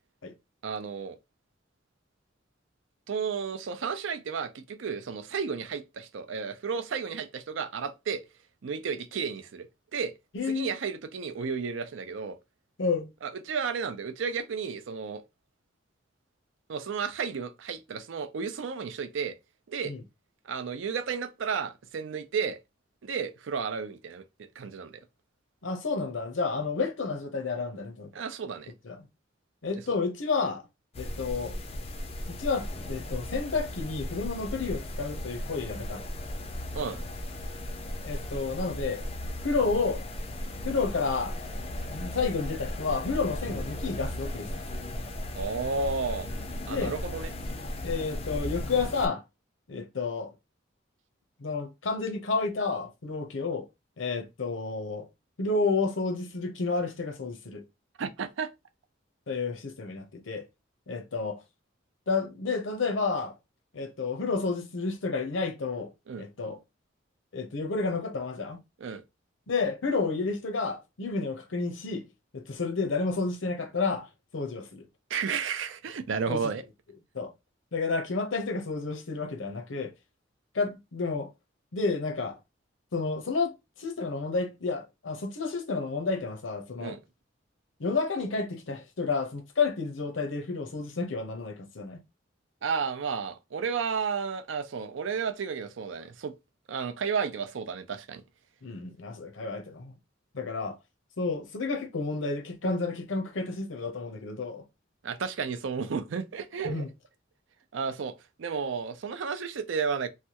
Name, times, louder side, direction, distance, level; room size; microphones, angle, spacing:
voice 1, 0.6-1.2 3.1-8.2 8.6-10.1 10.5-12.4 13.2-15.2 16.7-19.4 19.7-19.9 20.4-22.6 23.0-25.0 28.1-28.7 29.9-30.0 36.7-37.0 45.4-46.3 46.7-47.3 58.0-58.5 66.1-66.2 68.8-69.0 75.1-76.6 86.8-87.0 92.6-96.3 96.7-98.2 105.0-106.8 107.7-110.1, right 5 dB, 75° right, 0.4 m, -32 dB
voice 2, 10.3-10.7 12.8-13.1 19.8-20.0 25.6-28.1 28.8-29.1 29.6-30.6 31.0-31.6 32.3-36.1 38.0-39.0 39.4-40.1 40.6-41.4 41.9-44.6 46.6-46.9 47.8-49.2 49.7-50.3 51.4-53.7 54.0-55.1 55.4-57.6 59.3-60.4 60.9-61.4 62.1-63.3 63.7-65.9 66.2-66.6 67.3-68.6 69.5-72.1 72.3-74.8 76.3-76.4 77.1-77.3 77.7-79.9 80.5-81.3 81.7-82.4 82.9-87.0 87.8-92.0 98.6-99.9 100.3-100.8 101.2-104.6 106.6-106.9, left 4 dB, 80° left, 0.7 m, -30 dB
sound 1, 30.9-49.1, left 1 dB, 30° left, 0.4 m, -36 dB
3.2 x 2.3 x 2.8 m
head